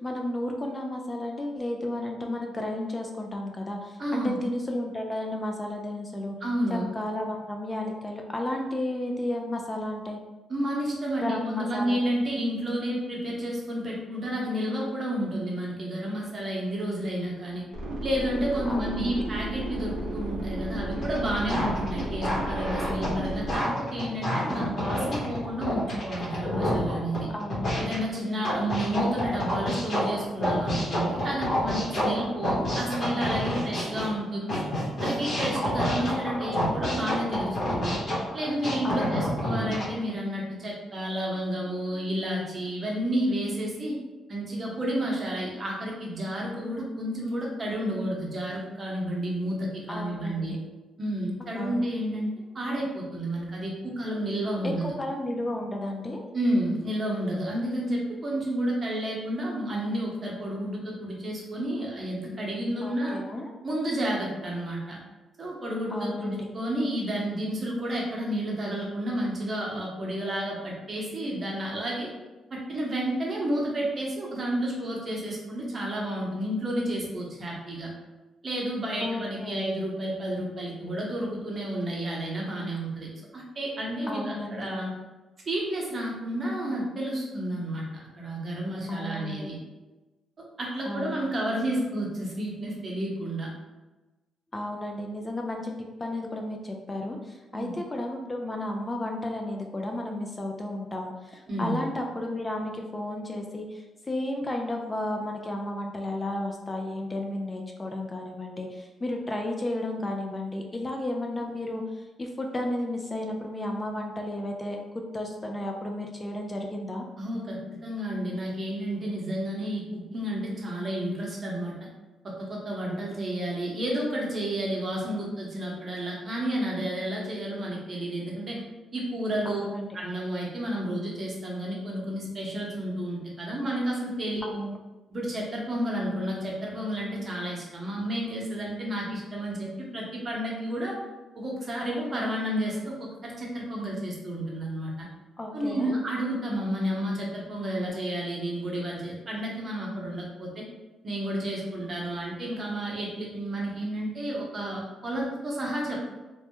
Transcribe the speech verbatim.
మనం నూరుకున్న మసాలా అంటే లేదు అనంటే మనం గ్రైండ్ చేసుకుంటాం కదా! ఆ! అంటే దినుసులుంటాయి కదండీ! మసాలా దినుసులు, అవునవును. చెక్క, లవంగం, యాలిక్కలు అలాంటిది ఏం మసాలా అంటే? మనిష్టమండి. గరం మసాలా. కొంతమందేంటంటే ఇంట్లోనే ప్రిపేర్ చేసుకొని పెట్టుకుంటారు. అది నిల్వ కూడా ఉంటుంది మనకి గరం మసాలా ఎన్ని రోజులైనా కానీ. లేదు అంటే కొంతమంది ఈ అవును. ప్యాకెట్‌వి దొరుకుతూ ఉంటాయి గదా! అవి కూడా బానే ఉంటున్నాయి టేస్ట్ పరంగా, స్మెల్ పరంగా. కాకపోతే ఏంటంటే అది మనం వాసన పోకుండా ఉంచుకోవాలి గరం మసాలా అనేది. అవును. ఏదైనా చిన్న హ్మ్, మూతల డబ్బాలో స్టోర్ చేసుకున్నామనుకోండి అది మనకి స్మెల్ పోదు. ఆ స్మెల్ అలాగే ఫ్రెష్‌గా ఉంటుంది. మనకి టేస్ట్ గరం మసాలా టేస్ట్ కూడా బానే తెలుస్తుంది. లేదు మీరు ఇంట్లో అవును. చేసుకోవాలంటే మీరన్నట్టు చెక్క, లవంగము, ఇలాచి ఇవన్నీ వేసేసి మంచిగా పొడి మషాలా ఆఖరికి జారుకు గూడా కొంచెం గూడా తడి ఉండగూడదు. జారుకు కానివ్వండి, మూతకి కానివ్వండి. అవునండి. హ్మ్. తడుంటే అవును. ఏంటంటే పాడైపోతుంది మనకది ఎక్కువ కాలం నిల్వ ఎక్కువ ఉండదు. కాలం నిలువ ఉండదండి? హ్మ్. నిల్వ ఉండదు. అందుకని చెప్పి కొంచెం గూడా తడి లేకుండా అన్నీ ఒకసారి పొడిగుడ్డుతో తుడిచేసుకొని ఎంత కడిగిందున్నా ఓకే. ముందు జాగ్రత్తనమాట. సో, పొడిగుడ్డుతో అవునండి. తుడుచుకొని ఈ దాని దినుసులు కూడా ఎక్కడ నీళ్లు తగలకుండా మంచిగా ఆహ్, పొడిలాగా పట్టేసి దాన్నలాగే పట్టిన వెంటనే మూత పెట్టేసి ఒక దాంట్లో స్టోర్ చేసేసుకోండి చాలా బావుంటుంది. ఇంట్లోనే చేసుకోవచ్చు హ్యాపీగా. లేదు బయట మనకి ఓకే. ఐదు రూపాయలు, పది రూపాయలకి గూడా దొరుకుతూనే ఉన్నాయి. అదైనా బానే ఉంటది. సో, అంటే అంటే మీకక్కడ అవునండి. స్వీట్‌నెస్ రాకుండా తెలుస్తుందనమాట అక్కడ గరం మషాలా అవునండి. అనేది. సో, అట్లా కూడా మనం అవును. కవర్ చేసుకోవచ్చు స్వీట్‌నెస్ తెలియకుండా. అవునండి. నిజంగా మంచి టిప్ అనేది కూడా మీరు చెప్పారు. అయితే హ్మ్. కూడా ఇప్పుడు మన అమ్మ వంటలనేది కూడా మనం మిస్ అవుతూ ఉంటాము. హ్మ్. అలాంటప్పుడు మీరు ఆమెకి ఫోను చేసి సేమ్ కైండ్ ఆఫ్ ఆహ్, మనకి అమ్మ వంటలు ఎలా వస్తాయి, ఏంటి అని మీరు నేర్చుకోవడం కానివ్వండి, మీరు ట్రై చేయడం కానివ్వండి, ఇలాగ ఏమన్నా మీరు ఈ ఫుడ్ అనేది మిస్ అయినప్పుడు మీ అమ్మ వంటలు ఏవైతే గుర్తొస్తున్నాయో అప్పుడు మీరు చేయడం జరిగిందా? ఓహ్! ఖచ్చితంగా అండి. నాకేంటంటే నిజంగానే ఈ కుకింగ్ అంటే చాలా ఇంట్రెస్ట్ అనమాట. కొత్త కొత్త వంటలు చేయాలి. ఏదో ఒకటి చేయాలి వాసన గుర్తొచ్చినప్పుడల్లా. కానీ అని అది అదెలా చేయాలో మనకి తెలీదు. ఎందుకంటే ఈ కూరలు, అవునండి. అన్నము అయితే మనం రోజు చేస్తాం గానీ కొన్ని కొన్ని స్పెషల్స్ ఉంటూ ఉంటాయి కదా! మనకసలు తెలీదు. అవును. ఇప్పుడు చక్కెర పొంగలనుకోండి నాకు చక్కెర పొంగలంటే చాలా ఇష్టం. మా అమ్మేం చేస్తదంటే నాకిష్టమని చెప్పి ప్రతి పండక్కి గూడా ఒక్కొక్కసారేమో పరమాన్నం చేస్తది. ఒక్కొక్కసారి చక్కెర పొంగల్ చేస్తూ ఉంటుందనమాట. So, okay. నేను అడుగుతా మా అమ్మని, "అమ్మ చక్కెర పొంగల్ ఎలా చేయాలి? నేను గూడా ఇవాళ చే" పండక్కి మనం అక్కడ ఉండకపోతే నేను గూడా చేసుకుంటాను అంటే ఇంకా మ ఎట్లి మనకేంటంటే ఒక కొలతతో సహా చెప్తా.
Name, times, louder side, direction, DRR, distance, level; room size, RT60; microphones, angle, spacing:
voice 1, 0.0-6.4 6.7-10.2 11.2-12.0 18.7-19.1 24.5-25.2 27.3-27.8 38.8-39.3 49.9-50.6 51.5-51.8 54.6-54.7 55.0-56.2 62.8-63.5 65.9-66.5 79.0-79.8 84.1-84.7 88.9-89.5 90.9-91.2 94.5-95.7 96.0-114.8 115.1-117.1 129.5-129.9 134.4-134.8 145.4-146.0, left 1 dB, 25° left, 1 dB, 0.3 m, -33 dB
voice 2, 4.0-4.4 6.4-6.9 10.5-17.6 18.0-27.3 27.8-34.6 35.0-37.9 38.3-44.0 44.3-50.6 51.0-55.0 56.3-63.2 63.6-65.0 65.4-72.1 72.5-77.9 78.4-84.9 85.5-89.6 90.4-93.5 97.5-97.7 101.5-101.8 117.2-121.9 122.2-128.6 128.9-129.6 129.9-134.5 135.1-141.0 141.4-145.1 145.5-150.7 151.0-156.0, right 1 dB, 45° right, -2 dB, 0.7 m, -31 dB
sound 1, 17.7-23.6, right 1 dB, 75° right, 0.5 m, -33 dB
sound 2, 20.9-28.0 28.4-34.1 34.5-39.8, equal, 50° left, 0.9 m, -29 dB
2.1 x 2.0 x 2.9 m, 1.1 s
supercardioid pair, 65°, 0 cm